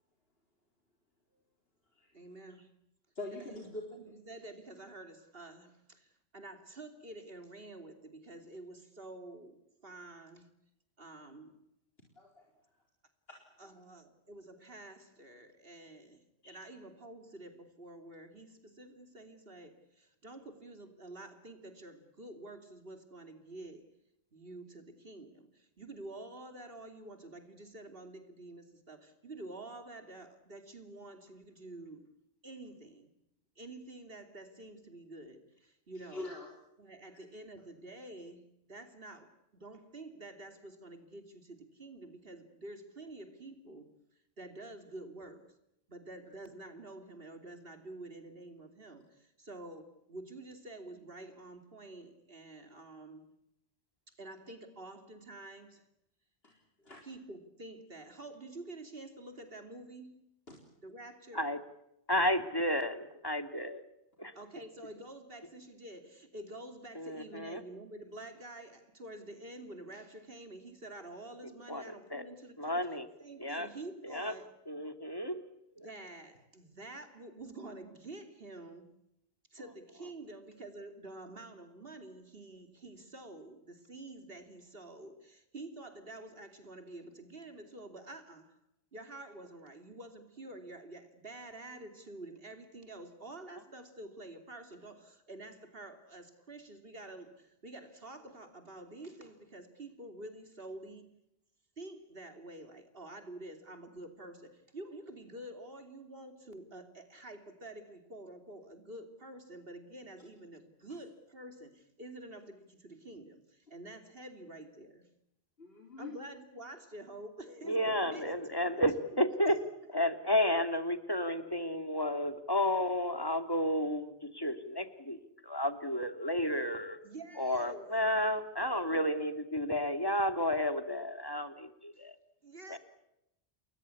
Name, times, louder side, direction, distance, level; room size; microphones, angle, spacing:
voice 1, 2.1-2.7 3.3-3.6 3.9-10.5 11.0-11.6 13.6-23.9 24.3-32.1 32.4-33.1 33.6-36.3 36.8-38.4 38.7-43.9 44.4-45.5 45.9-53.3 54.1-55.9 57.0-60.2 60.8-61.4 64.3-72.9 73.2-74.5 75.8-78.9 79.5-88.6 88.9-101.2 101.8-115.1 116.0-118.8 127.0-127.9 132.4-132.8, right 2 dB, 65° right, 3.2 m, -48 dB
voice 2, 3.1-4.1 12.2-12.5 13.3-13.8 16.4-16.6 35.9-36.5 56.4-57.1 60.5-60.6 115.6-116.1, left 2 dB, 70° left, 4.5 m, -45 dB
voice 3, 62.1-63.8 64.2-64.3 66.9-67.6 71.7-72.2 72.6-73.1 73.4-73.7 74.0-74.3 74.7-75.4 75.8-75.9 117.6-119.6 119.9-127.0 127.4-132.1 132.7-132.8, left 1 dB, 20° left, 2.4 m, -32 dB
29.5 x 21.5 x 8.5 m
omnidirectional pair, 1.1 m